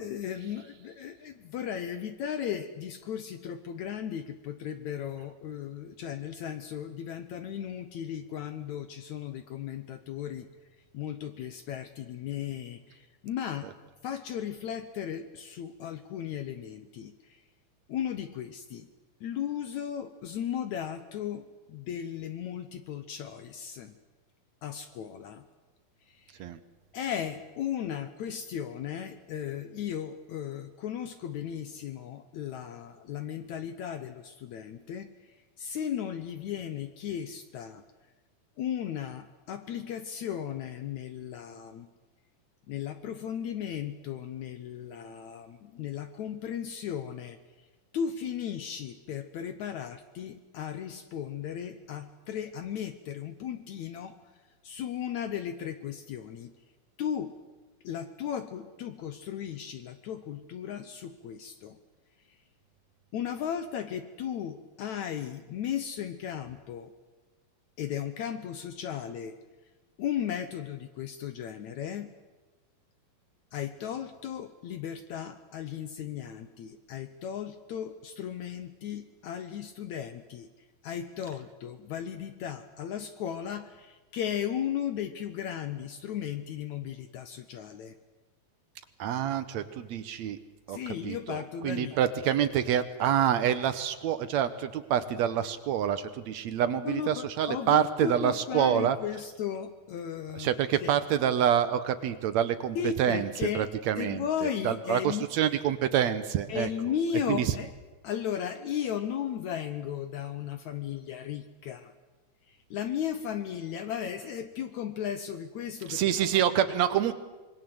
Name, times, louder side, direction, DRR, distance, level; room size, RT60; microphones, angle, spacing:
voice 1, 0.0-10.5 10.9-13.7 14.0-17.4 17.9-18.9 19.2-23.9 24.6-25.4 26.1-26.4 26.9-37.8 38.6-41.9 42.7-47.4 47.9-54.2 54.6-56.5 57.0-57.3 57.8-61.8 62.3-62.4 63.1-66.9 67.8-69.4 70.0-72.1 73.5-80.5 80.8-88.0 90.7-92.0 96.8-100.5 100.8-100.9 102.8-103.7 104.0-105.3 106.5-107.7 108.0-111.9 112.5-116.3, left 9 dB, 70° left, 10 dB, 1.8 m, -36 dB
voice 2, 89.0-90.4 90.7-90.8 91.0-99.0 100.3-103.3 103.6-106.7 107.3-107.5 115.9-117.1, right 9 dB, 70° right, 11 dB, 1.7 m, -27 dB
26.0 x 21.5 x 7.8 m, 1.2 s
omnidirectional pair, 4.4 m